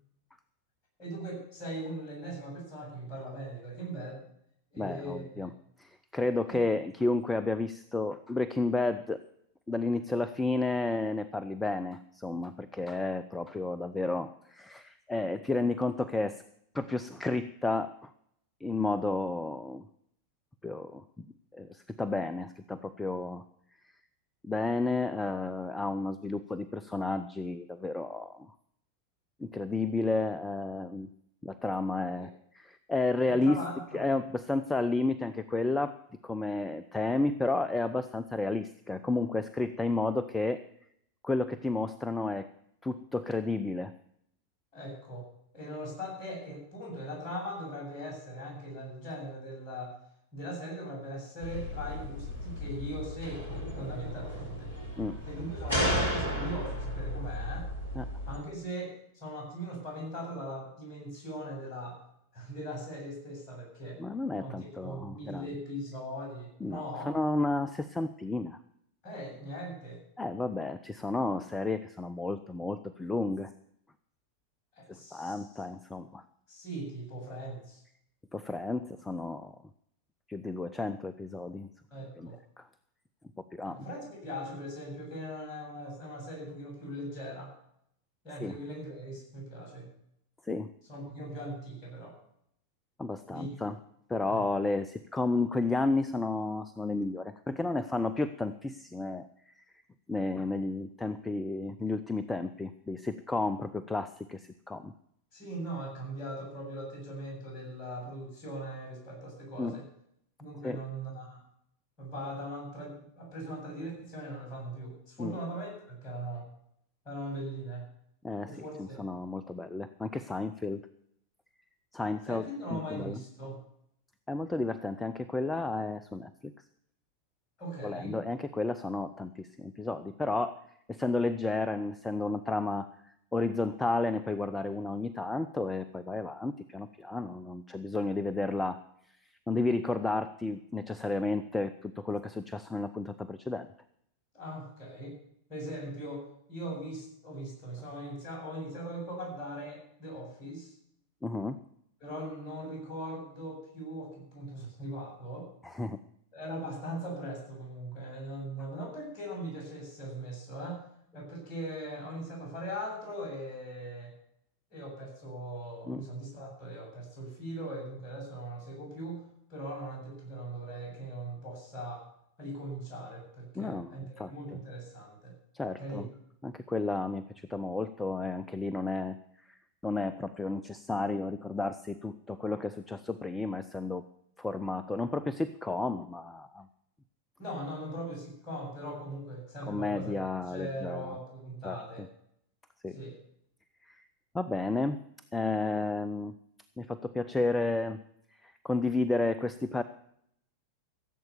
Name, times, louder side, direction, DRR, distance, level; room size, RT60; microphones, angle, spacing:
voice 1, 1.0-4.2 4.7-5.5 6.5-6.6 32.1-32.3 33.3-34.0 44.7-45.3 45.5-50.0 50.3-54.7 55.3-57.7 58.3-62.0 62.3-64.0 64.4-67.1 69.0-70.0 74.8-75.6 76.5-77.8 81.9-82.4 83.6-87.5 88.2-89.9 90.9-92.1 93.3-93.5 94.3-94.4 105.3-109.8 110.4-111.4 112.0-116.5 117.0-117.8 118.4-119.0 122.3-123.6 127.6-128.2 144.3-145.2 145.5-150.7 152.0-155.5 156.3-160.9 161.1-164.1 164.7-172.0 172.4-175.3 175.8-176.0 187.4-190.2 190.5-192.1 192.9-193.2 195.7-195.8, right 1 dB, 35° left, -1 dB, 7.8 m, -40 dB
voice 2, 4.8-5.5 5.8-9.2 9.7-16.4 16.7-18.1 18.6-19.9 20.6-21.3 21.5-23.4 24.4-28.5 29.4-31.1 31.4-33.6 33.9-35.9 36.2-40.6 41.2-42.5 42.8-43.9 55.0-55.2 57.9-58.1 64.0-65.5 66.6-68.6 70.2-73.5 74.9-76.2 78.3-79.5 80.3-81.7 82.2-82.3 82.6-82.7 83.4-83.8 88.4-88.6 90.4-90.7 93.0-93.8 94.1-99.6 100.1-104.9 109.6-109.8 110.6-110.8 115.2-115.3 118.2-118.5 118.8-120.8 121.9-122.4 122.7-123.2 124.3-126.5 127.8-130.6 130.9-138.8 139.5-143.7 151.2-151.6 155.6-156.0 165.9-166.0 173.6-174.6 175.5-176.1 176.4-179.2 179.5-179.6 179.8-184.0 184.4-186.7 189.7-191.1 191.6-192.1 192.8-193.0 193.8-194.0 194.3-195.0 195.3-196.3 196.8-198.0 198.4-199.8, left 3 dB, 10° left, 12 dB, 0.6 m, -32 dB
sound 1, 51.4-58.4, equal, 85° right, 3.9 m, -34 dB
15.5 x 7.9 x 7.0 m, 0.71 s
figure-of-eight pair, 90°, 0 cm